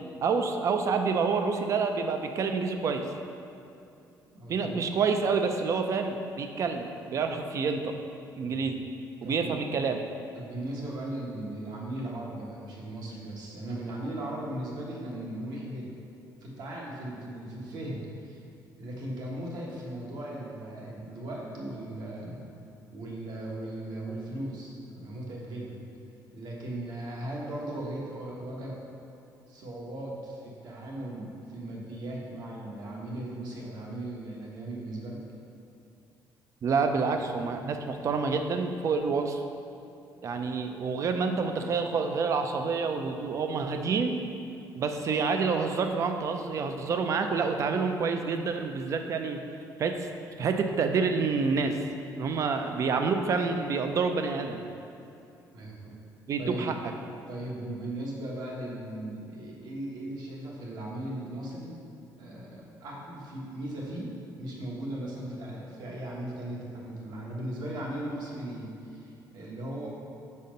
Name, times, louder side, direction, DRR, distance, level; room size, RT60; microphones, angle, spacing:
voice 1, 0.2-3.1 4.5-7.9 8.4-8.9 9.2-10.0 36.6-39.4 40.2-44.2 44.7-49.4 49.8-50.1 50.4-51.8 52.2-54.6 56.3-56.8, right 5 dB, 45° right, 6 dB, 0.5 m, -28 dB
voice 2, 4.3-4.8 9.2-9.6 10.3-16.0 16.4-18.4 18.8-22.4 22.9-25.9 26.3-28.8 29.5-35.2 55.5-56.0 56.4-56.8 57.3-61.8 62.2-69.9, right 1 dB, 65° right, -3 dB, 1.3 m, -38 dB
5.2 x 4.2 x 5.2 m, 2.6 s
cardioid pair, 135°, 7 cm